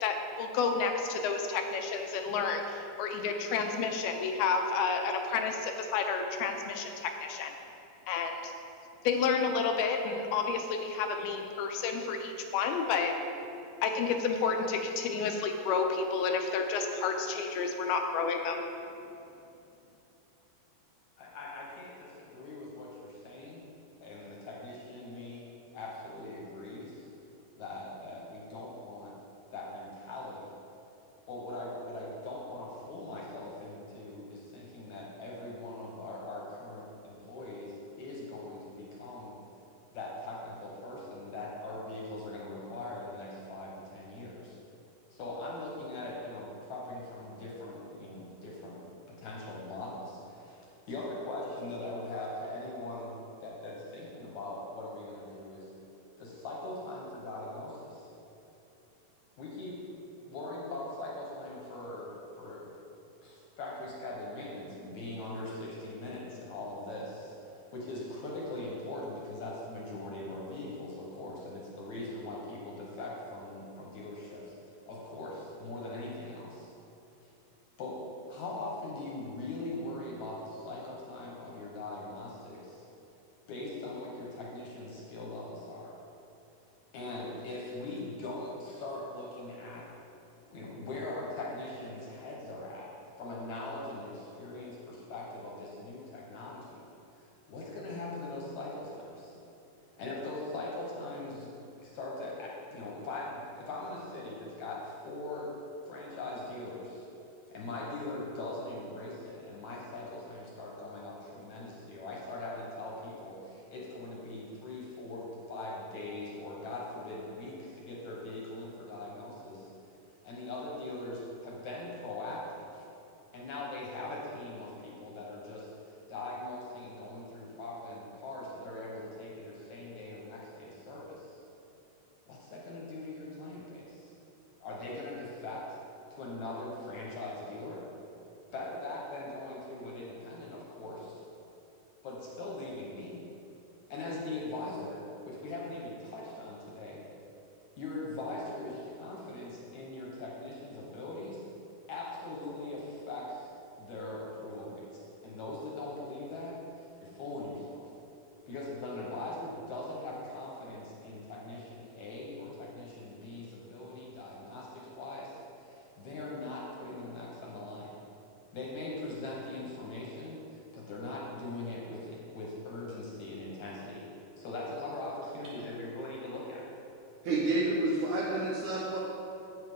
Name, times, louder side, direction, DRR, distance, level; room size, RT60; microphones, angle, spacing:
voice 1, 0.0-7.5 8.1-8.5 9.0-13.2 13.8-18.6, left 5 dB, 90° left, 4 dB, 2.5 m, -30 dB
voice 2, 21.2-23.6 24.0-25.5 25.7-27.0 27.6-29.1 29.5-30.5 31.3-39.4 39.9-44.6 45.1-50.6 50.9-53.1 53.4-55.7 56.2-58.1 59.4-59.8 60.2-62.7 63.2-67.3 67.7-74.5 74.9-76.7 77.8-82.8 83.5-85.9 86.9-89.9 90.5-92.9 93.2-96.8 97.5-99.3 100.0-101.5 101.8-105.5 105.9-107.1 107.5-119.7 120.2-122.8 123.3-131.4 132.3-134.1 134.6-135.8 136.1-137.8 138.5-141.2 142.0-143.2 143.9-147.0 147.8-151.5 151.9-153.5 153.8-157.8 158.5-167.9 168.5-174.1 174.4-176.6, left 2 dB, 65° left, -3 dB, 2.0 m, -41 dB
voice 3, 177.2-179.0, right 2 dB, 75° right, -4 dB, 1.9 m, -29 dB
9.5 x 8.1 x 3.6 m, 2.8 s
omnidirectional pair, 4.4 m